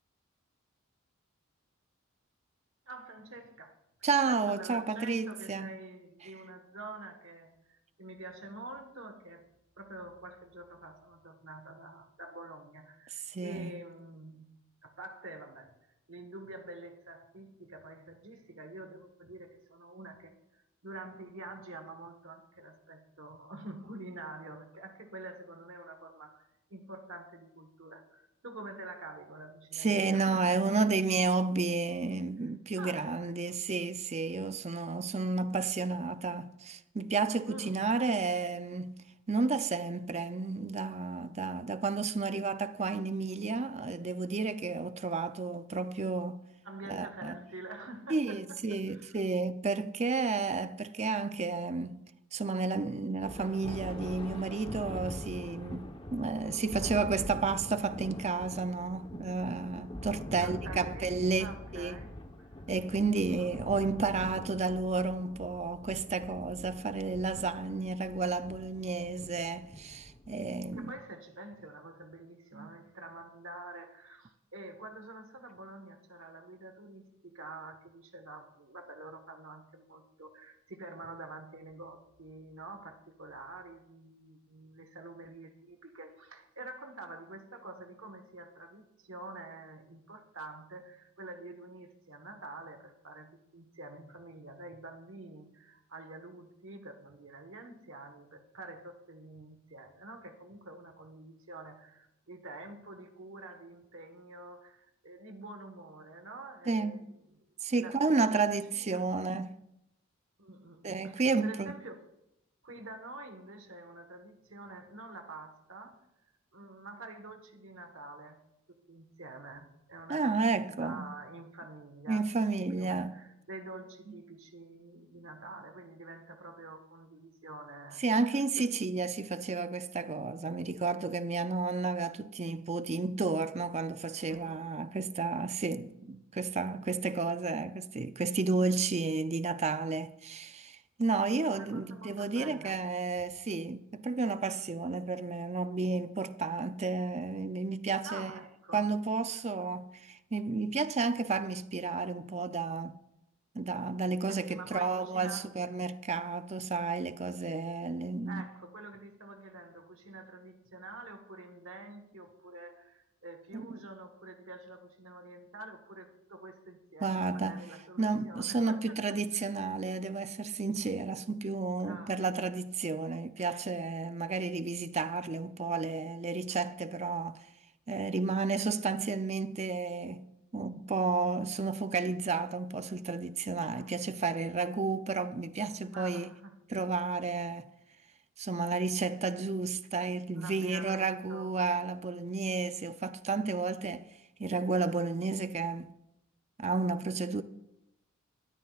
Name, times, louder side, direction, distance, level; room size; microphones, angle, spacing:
voice 1, 2.9-9.5 9.8-14.5 14.8-15.8 16.1-20.3 20.8-30.8 32.8-33.6 37.4-37.8 46.6-49.2 60.4-62.7 63.1-63.5 70.7-109.0 110.4-112.1 112.6-116.0 116.5-122.3 122.8-128.0 128.5-128.7 134.3-134.7 141.5-142.8 148.0-148.9 154.3-155.5 158.3-169.2 171.8-172.2 183.7-184.0 185.9-186.6 190.4-191.5, right 2 dB, 65° right, 1.4 m, -47 dB
voice 2, 4.0-5.8 13.3-13.7 29.8-46.4 46.9-47.4 48.1-52.0 52.3-62.0 62.7-70.9 72.5-72.7 106.7-107.1 107.6-109.6 110.8-111.7 120.1-121.1 122.1-123.2 128.0-148.3 148.7-153.0 153.5-158.5 163.5-163.7 167.0-167.6 168.0-177.5 177.9-186.3 186.7-187.7 188.4-194.1 194.4-195.9 196.6-197.4, right 4 dB, 30° right, 0.5 m, -32 dB
Thunder, 53.2-70.9, left 1 dB, 25° left, 1.1 m, -44 dB
22.0 x 13.5 x 2.5 m
head